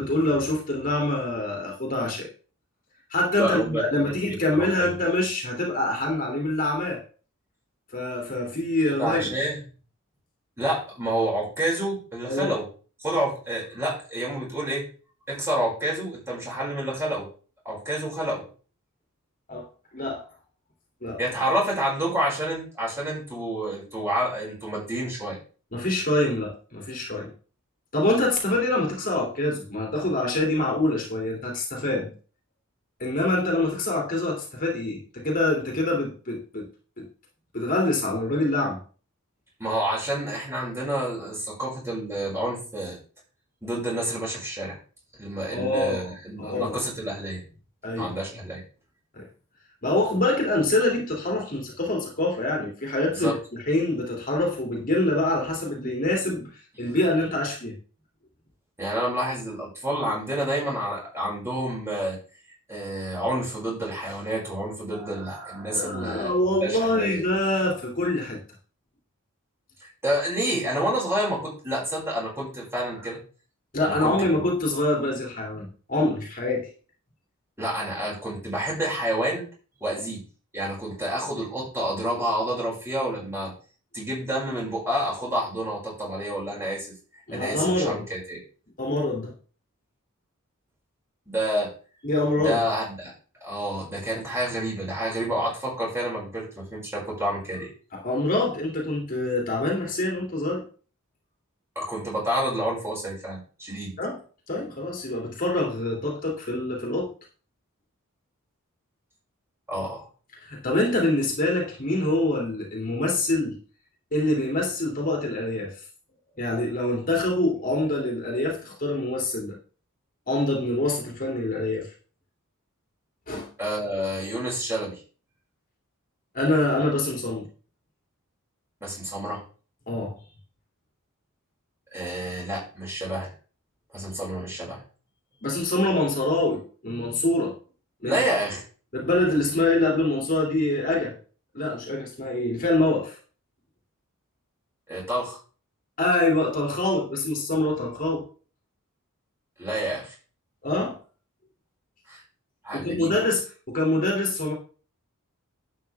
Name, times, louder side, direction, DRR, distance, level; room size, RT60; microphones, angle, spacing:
voice 1, 0.0-2.3 3.1-7.0 7.9-9.3 12.3-12.5 19.5-19.7 19.9-20.2 21.0-21.2 25.7-27.3 27.9-32.1 33.0-36.7 37.0-37.1 37.5-38.8 45.5-46.0 46.4-46.8 47.8-48.1 49.2-49.3 49.8-53.3 53.7-57.7 65.7-68.4 73.7-76.7 87.3-88.1 88.8-89.3 92.0-92.6 97.9-100.6 104.0-104.2 104.5-107.1 110.4-113.6 114.1-115.8 116.4-119.6 120.3-121.9 123.3-123.5 126.3-127.5 129.9-130.2 135.4-137.5 138.0-138.2 138.9-141.1 141.5-143.2 146.0-148.2 150.6-151.0 152.7-153.4 153.7-154.5, left 2 dB, 40° left, -1 dB, 2.7 m, -25 dB
voice 2, 3.4-5.0 8.9-9.6 10.6-12.6 13.0-14.9 15.3-17.3 17.6-18.4 21.2-25.4 39.6-43.0 43.6-44.8 45.1-47.4 48.0-48.6 53.1-53.4 56.8-56.9 58.8-62.2 62.7-67.2 69.8-73.2 73.8-74.5 77.6-79.4 79.8-80.2 80.5-83.5 83.9-86.9 87.3-88.4 91.3-91.7 92.4-93.1 93.4-97.7 101.8-104.0 109.7-110.0 123.6-125.0 128.8-129.4 131.9-133.3 133.9-134.8 138.0-138.6 144.9-145.4 149.6-150.1 152.1-152.2 152.6-153.1, right 1 dB, 10° right, -4 dB, 5.7 m, -29 dB
11.5 x 8.7 x 3.5 m, 0.39 s
head